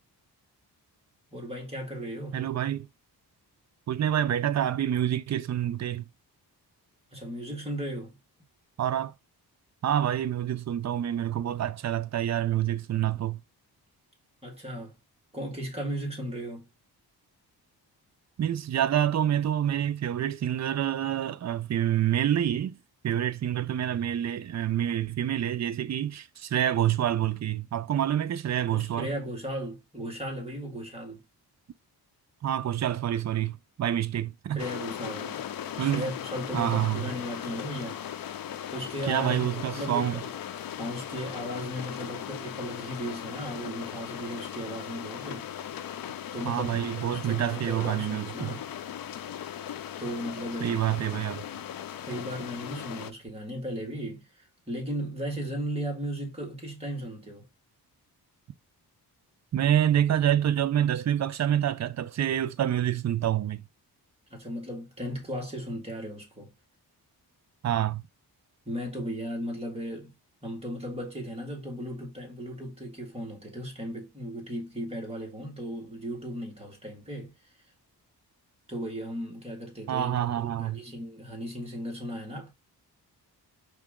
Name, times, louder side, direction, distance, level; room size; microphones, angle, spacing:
voice 1, 1.3-2.4 7.1-8.2 14.4-15.0 15.3-16.7 28.7-31.2 34.5-38.0 38.7-40.3 40.8-45.5 46.3-48.6 50.0-50.8 52.0-57.4 64.3-66.5 68.7-70.1 70.4-77.3 78.7-82.5, equal, 15° right, 1.9 m, -36 dB
voice 2, 2.3-2.9 3.9-6.1 8.8-9.1 9.8-13.4 18.4-22.8 23.0-29.1 32.4-34.6 35.8-36.1 36.5-37.1 39.1-40.2 46.4-48.5 50.6-51.4 59.5-63.6 67.6-68.0 79.9-80.8, right 11 dB, 45° right, 0.5 m, -27 dB
sound 1, 34.6-53.1, left 10 dB, 60° left, 0.5 m, -38 dB
4.6 x 3.0 x 3.6 m
wide cardioid pair, 125°, 39 cm